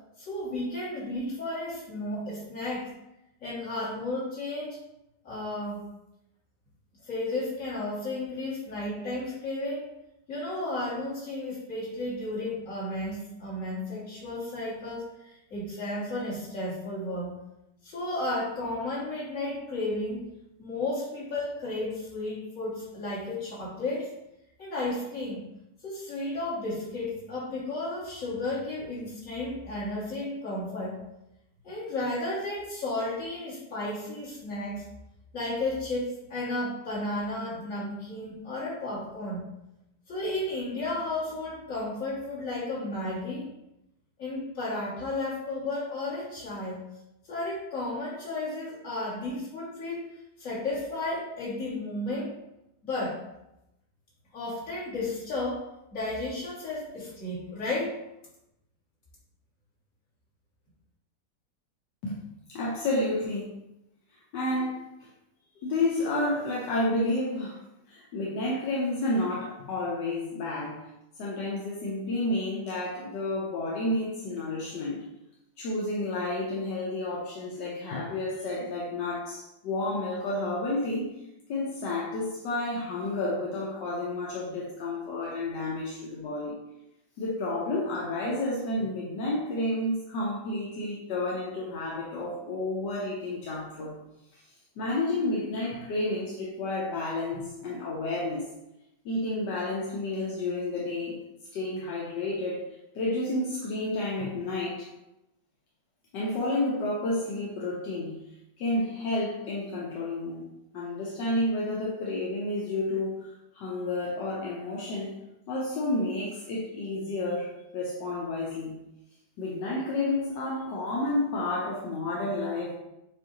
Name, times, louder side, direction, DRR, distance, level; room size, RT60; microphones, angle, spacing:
voice 1, 0.2-2.9 3.4-4.8 5.2-5.8 7.0-9.9 10.3-17.3 17.8-20.2 20.6-24.1 24.6-25.4 25.8-31.0 31.6-34.8 35.3-39.5 40.1-43.5 44.2-46.8 47.3-50.1 50.4-52.3 52.8-53.3 54.3-58.0, left 2 dB, 50° left, -8 dB, 2.2 m, -33 dB
voice 2, 62.5-63.6 64.3-65.1 65.6-70.9 71.2-75.1 75.6-81.2 81.5-86.6 87.2-94.0 94.3-94.4 94.8-98.5 99.0-101.2 101.5-104.9 106.1-108.2 108.6-113.3 113.5-115.1 115.5-118.8 119.4-122.8, left 2 dB, 80° left, -5 dB, 1.4 m, -30 dB
7.3 x 2.6 x 2.7 m, 0.88 s
omnidirectional pair, 1.9 m